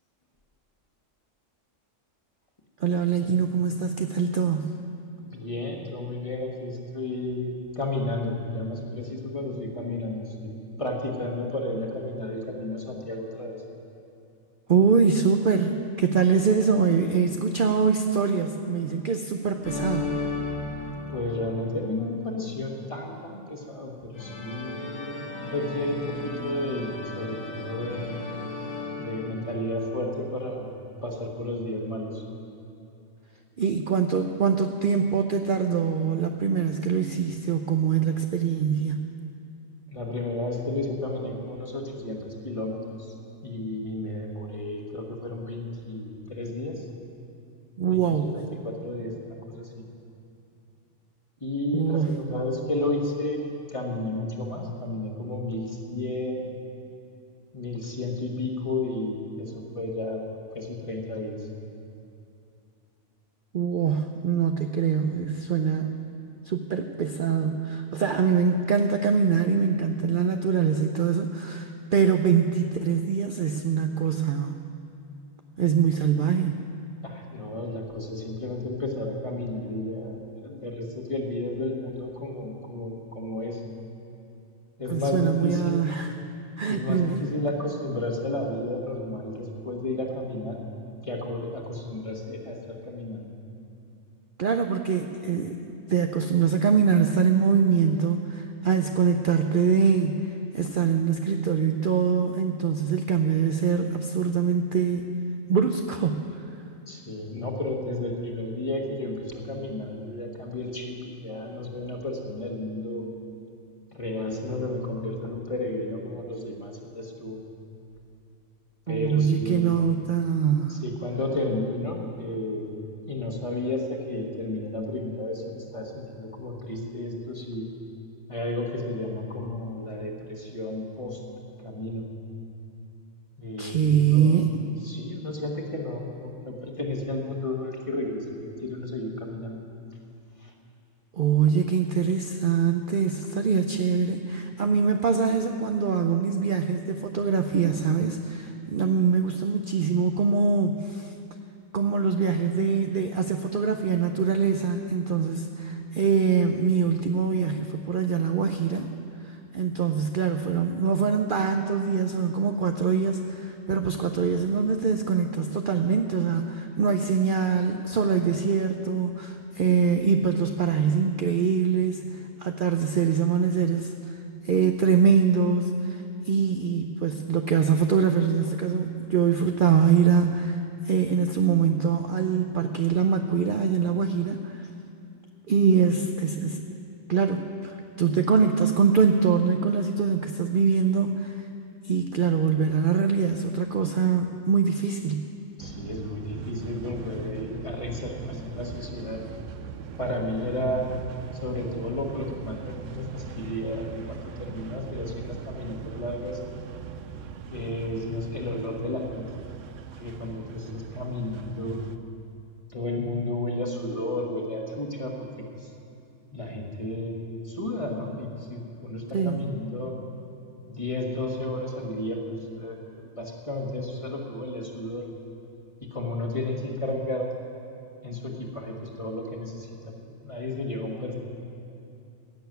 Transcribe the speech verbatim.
Hola, hola Gino, ¿cómo estás? ¿Qué tal todo? Bien, todo muy bien. Aquí estoy caminando, ya más preciso, pero estoy caminando. Estoy practicando para ir a caminar el Camino de Santiago otra vez. Uy, súper. ¿Qué tal es eso? He, he escuchado historias. Me dicen que es súper pesado. Pues realmente a mí no me pareció tan, tan pesado, pero sí requiere un poquito de, sobre todo de, de mentalidad fuerte para pasar por los días malos. ¿Y cuánto, cuánto tiempo te tardó la primera vez que lo hiciste o cómo es la experiencia? La primera vez que lo hice caminé como unos ochocientos kilómetros y me demoré, creo que fueron veintitrés días, veintitrés, Wow. veinticuatro días, una cosa así. Y la segunda vez que lo hice, caminé mucho más, caminé como mil cien, mil ciento y pico, y eso fue ya casi treinta días. Wow, no te creo, suena súper pesado. O sea, a mí me encanta caminar y me encanta la naturaleza y todo eso, pero veintitrés días es una cosa, es muy salvaje. Ah, no, la cosa es simplemente empezar a caminar y ya el resto te olvidas del mundo como, como, como es. Es más Suena muy difícil, a... es más difícil acostumbrarse a la vida normal después de ir a caminar que aco- acostumbrarse a estar caminando. Claro, porque eh, te acostumbras a caminar, a estar en movimiento, a desconectarte de estar en un escritorio y todo, entonces el cambio debe ser absurdamente brusco. Sí, no, pero desde el primer día que yo empiezo a caminar, yo ya cambio el chip, ya no soy una persona del mundo real, sino que me convierto en un peregrino como los demás y ya estuvo. Pero Oye, qué sí, nota. sí, cuando termino, eh, y no sabía hasta que terminé la primera vez y me estaba sintiendo como triste esto, sí, hay algo que se llama como la depresión post-camino. Eh, uno, ¿Qué? sí, uno siente que no, no, no pertenece al mundo al que regresa y quiere uno seguir caminando. Oye, qué interesante, eso estaría chévere. A mí me pasa eso cuando hago mis viajes de fotografía, ¿sabes? A mí me gusta muchísimo como como los viajes de, de hacer fotografía de naturaleza. Entonces, eh, mi último viaje fue por allá a La Guajira. Entonces, claro, fueron, no fueron tantos días, fueron como cuatro días, pero pues cuatro días en donde te desconectas totalmente, o sea, no hay señal, solo hay desierto, eh, y pues los parajes increíbles, atardeceres, amaneceres eh, tremendos, y, y, pues lo que vas a fotografiar en este caso, yo disfrutaba ir a, eh, en este momento al Parque de La Macuira, allá en La Guajira, y es, es, es, claro, tú te conectas con tu entorno y con la situación que estás viviendo y claro, volver a la realidad es otra cosa muy difícil. Sí, es muy difícil volver eh, a reinsertarse en la sociedad. Para mí era sobre todo lo, lo que más me, me fastidia cuando terminas de hacer las caminatas largas, es no sé, el olor de la gente. Que cuando tú estés caminando, todo el mundo huele a sudor, huele a trucha, porque pues, la gente suda, ¿no? Y si uno está Sí. caminando diez doce horas al día, pues eh, básicamente eso es a lo que huele a sudor. Y como uno tiene que cargar en su equipaje pues todo lo que necesita, nadie se lleva un perfume.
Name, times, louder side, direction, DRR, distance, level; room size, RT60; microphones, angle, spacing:
voice 1, 2.8-4.8 14.7-20.2 33.6-39.1 47.8-48.4 51.7-52.2 63.5-66.1 66.5-74.6 75.6-76.6 84.9-86.1 86.6-87.2 94.4-95.6 95.9-105.1 105.5-106.3 118.9-120.8 133.6-134.8 141.1-151.1 151.7-158.9 159.2-174.2 174.4-184.7 185.5-186.7 187.1-191.5 191.8-195.3 219.1-219.5, right 6 dB, 55° right, 6 dB, 0.6 m, -24 dB
voice 2, 5.2-10.5 10.8-13.6 21.1-28.2 29.0-30.7 31.0-32.2 39.9-43.1 43.4-46.8 47.9-49.8 51.4-53.4 53.7-56.6 57.5-60.2 60.5-61.5 77.0-83.6 84.8-85.8 86.7-90.6 91.0-93.3 106.8-113.1 113.9-117.4 118.9-119.8 120.7-122.7 123.1-127.7 128.3-131.2 131.6-132.1 133.4-134.4 134.8-139.6 140.4-140.5 195.6-199.2 200.0-200.9 201.4-206.4 207.5-209.2 209.9-211.9 212.7-215.7 216.3-219.9 220.7-225.0 225.8-227.3 228.0-229.8 230.0-231.1, left 1 dB, 25° left, 0 dB, 1.5 m, -32 dB
sound 1, 19.6-22.3 24.2-30.4, left 3 dB, 75° left, 1.6 m, -35 dB
sound 2, 195.6-212.0, right 7 dB, 75° right, 1.0 m, -40 dB
16.0 x 7.0 x 9.3 m, 2.6 s
omnidirectional pair, 1.4 m